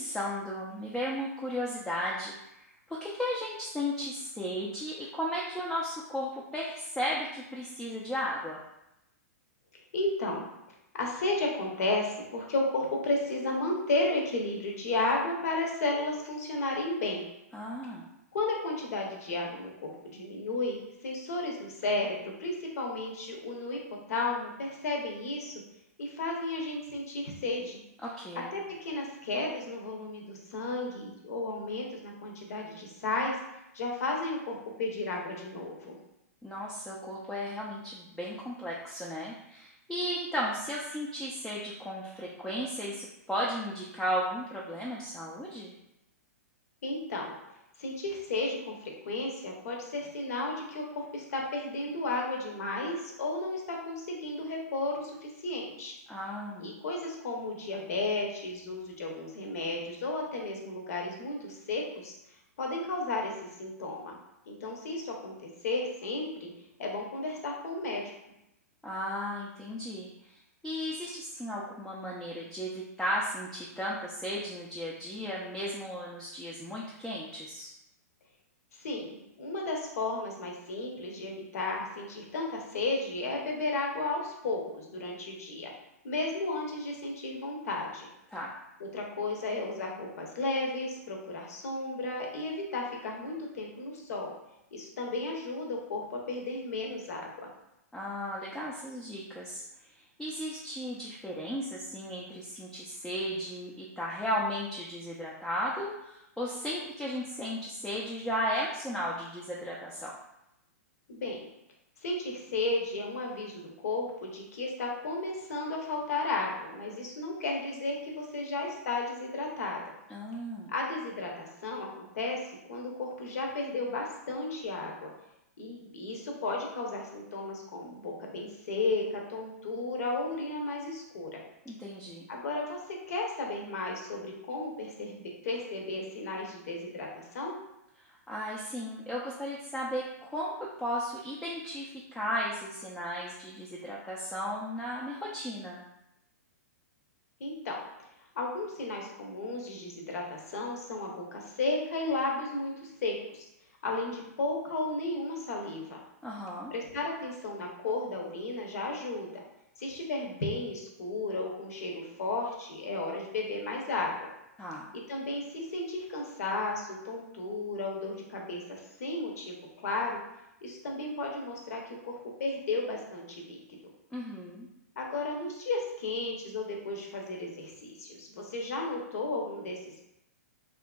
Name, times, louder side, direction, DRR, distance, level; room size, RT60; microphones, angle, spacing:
voice 1, 0.0-8.6 17.5-18.1 28.0-28.6 36.4-45.7 56.1-56.8 68.8-70.1 70.6-77.7 88.3-88.6 97.9-99.6 100.2-110.1 120.1-120.7 131.7-132.3 138.3-145.8 156.2-156.7 164.6-164.9 174.1-174.7, equal, 5° left, -5 dB, 0.3 m, -35 dB
voice 2, 9.9-10.4 10.9-17.2 18.3-23.8 24.1-25.5 26.0-27.8 28.5-33.4 33.7-36.0 46.8-47.3 47.8-55.9 56.6-62.1 62.6-64.2 64.5-66.5 66.8-68.1 78.8-85.7 86.0-88.1 88.8-94.3 94.7-97.5 111.1-111.4 112.0-119.8 120.7-125.1 125.6-131.4 132.3-132.8 133.1-137.5 147.4-147.8 148.4-153.5 153.8-156.0 156.7-159.4 159.8-164.1 165.1-170.2 170.6-173.8 175.0-180.0, left 2 dB, 65° left, 0 dB, 0.6 m, -33 dB
2.7 x 2.5 x 2.2 m, 0.85 s
hypercardioid pair, 115°, 9 cm